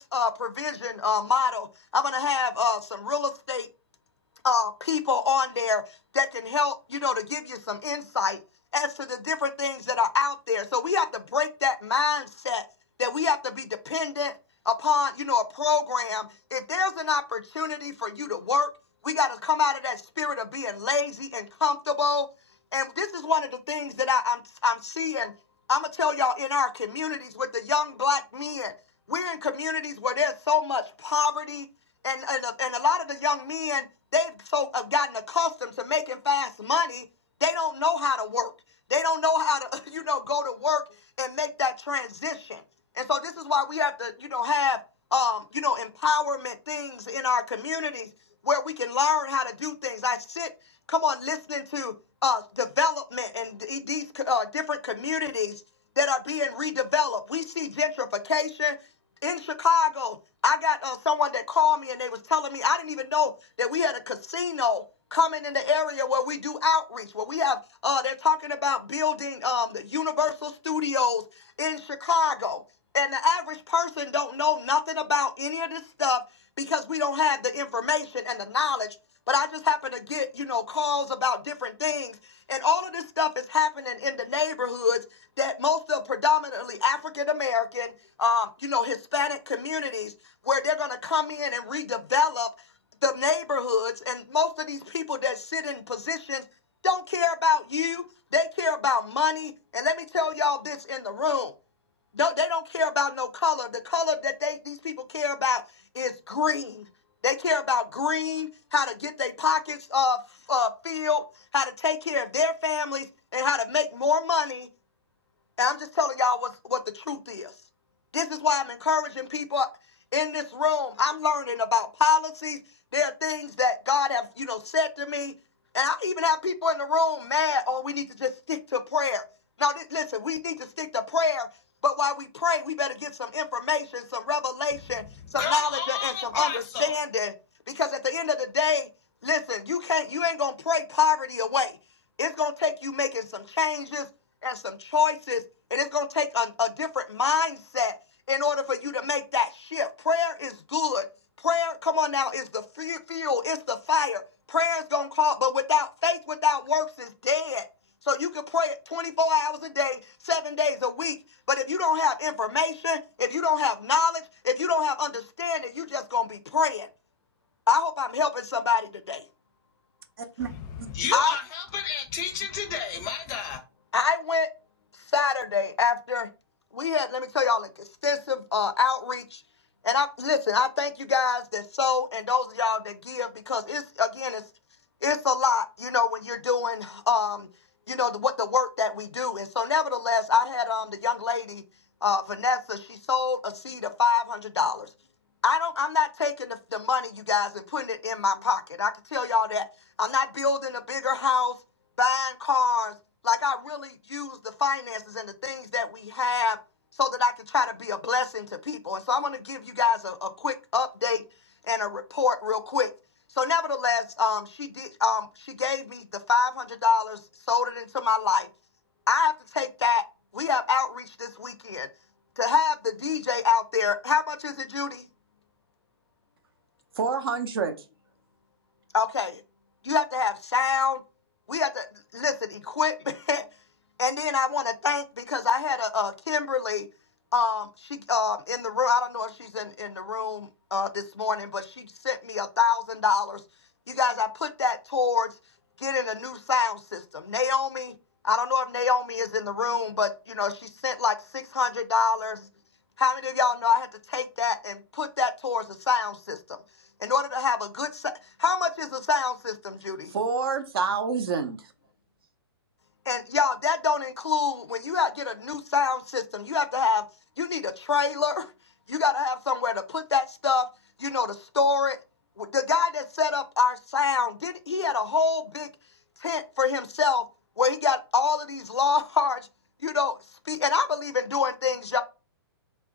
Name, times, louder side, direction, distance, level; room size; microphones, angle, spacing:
voice 1, 0.0-1.7 1.9-3.6 4.4-5.8 6.1-8.4 8.7-12.6 13.0-14.3 14.7-16.3 16.5-18.7 19.0-22.3 22.7-25.3 25.7-28.7 29.1-31.6 32.0-33.8 34.1-37.0 37.4-38.5 38.9-40.8 41.2-42.6 43.0-44.8 45.1-48.1 48.5-50.5 50.9-51.9 52.2-55.5 56.0-58.7 59.2-60.2 60.4-63.3 63.6-64.8 65.1-67.6 67.8-71.2 71.6-72.6 72.9-76.2 76.6-78.9 79.3-82.1 82.5-85.0 85.4-87.9 88.2-90.1 90.5-92.5 93.0-96.4 96.8-98.0 98.3-101.5 102.2-105.6 106.0-106.8 107.2-110.2 110.5-111.2 111.5-113.0 113.3-114.7 115.6-116.8 117.1-117.5 118.1-119.7 120.1-122.6 122.9-125.3 125.7-129.2 129.6-130.9 131.1-131.5 131.8-135.0 135.3-137.3 137.8-138.9 139.2-141.7 142.2-144.0 144.4-145.4 145.7-147.9 148.3-151.0 151.4-152.4 152.8-154.2 154.5-157.6 158.1-160.0 160.3-161.1 161.5-164.2 164.5-165.1 165.4-166.9 167.7-169.2 171.1-171.4 173.9-174.5 175.1-176.3 176.7-177.7 178.0-179.2 179.8-184.4 185.0-187.5 187.9-191.6 192.0-192.8 193.1-194.8 195.4-199.6 200.0-201.5 202.0-202.9 203.2-206.6 207.0-211.2 211.7-212.9 213.4-215.2 215.6-216.0 216.3-217.2 217.5-218.5 219.1-220.0 220.3-221.9 222.4-225.0 228.9-229.3 229.9-231.0 231.5-231.9 232.1-232.9 233.3-233.4 234.0-236.8 237.3-237.7 238.1-239.3 239.5-241.6 242.1-243.4 244.0-245.3 245.8-247.9 248.3-250.5 250.8-251.1 251.5-252.4 253.0-253.9 254.1-256.4 257.0-257.9 258.4-260.1 263.1-267.0 267.4-268.4 268.9-270.6 271.0-272.0 272.5-275.7 276.2-277.2 277.6-279.4 279.8-280.1 280.5-282.0, left 5 dB, 85° left, 0.4 m, -26 dB
voice 2, 135.4-136.9 170.9-173.6, left 8 dB, 25° left, 0.5 m, -31 dB
voice 3, 170.2-170.5 170.8-170.9 226.9-227.7 260.1-261.7, right 5 dB, 60° right, 0.6 m, -27 dB
2.5 x 2.1 x 3.6 m
figure-of-eight pair, 120°, 14 cm